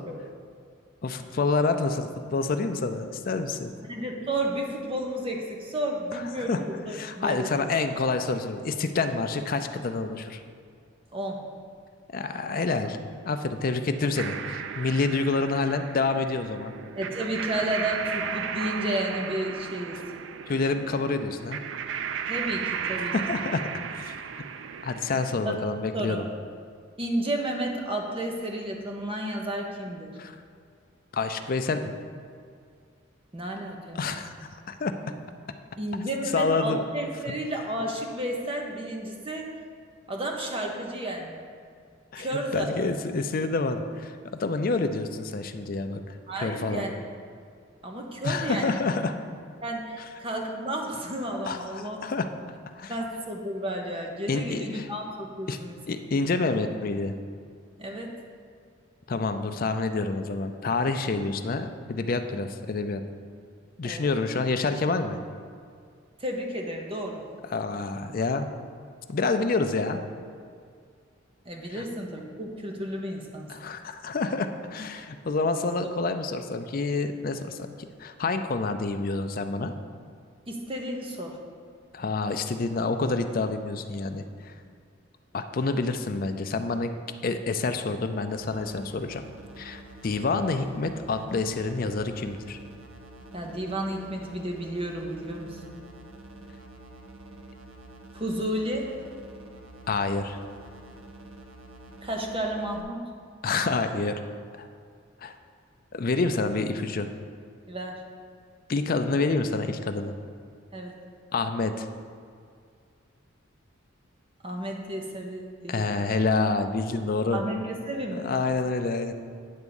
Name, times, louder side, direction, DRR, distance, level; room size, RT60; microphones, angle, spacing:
voice 1, 1.0-3.7 6.1-6.6 6.9-10.4 12.1-13.0 13.2-16.7 20.5-21.6 23.1-24.2 24.8-26.3 30.2-30.4 31.1-31.9 34.0-34.3 34.7-34.9 36.3-36.8 37.3-37.4 42.1-42.3 42.5-46.9 48.2-49.1 51.4-52.3 52.8-52.9 54.3-54.9 55.5-55.6 55.9-57.1 59.1-63.0 63.8-65.2 67.5-68.5 69.1-70.0 71.7-71.8 73.5-77.7 78.0-79.7 81.9-84.5 85.3-86.9 87.2-89.2 89.6-92.6 99.9-100.4 103.4-104.2 104.6-104.7 105.2-105.4 105.9-107.1 108.7-110.1 111.3-111.9 115.7-117.4 118.2-119.1, left 3 dB, 45° left, 8 dB, 0.4 m, -28 dB
voice 2, 3.8-7.8 11.1-11.4 17.0-20.0 22.3-23.1 25.4-25.6 25.9-26.2 27.0-30.1 33.3-34.1 35.8-39.5 40.1-41.4 42.2-42.7 46.3-46.9 47.8-48.8 49.6-52.0 52.9-55.8 57.8-58.2 63.8-64.0 66.2-67.2 71.4-73.5 80.5-81.4 93.3-95.8 98.1-98.9 102.0-103.1 107.7-108.0 110.7-110.9 114.4-115.9 117.3-118.3, right 1 dB, 25° right, 1 dB, 0.9 m, -32 dB
sound 1, 14.2-25.3, right 7 dB, 65° right, 0.4 m, -35 dB
sound 2, 88.4-102.8, right 2 dB, 85° right, 0.8 m, -47 dB
9.4 x 3.5 x 7.0 m, 2.2 s
head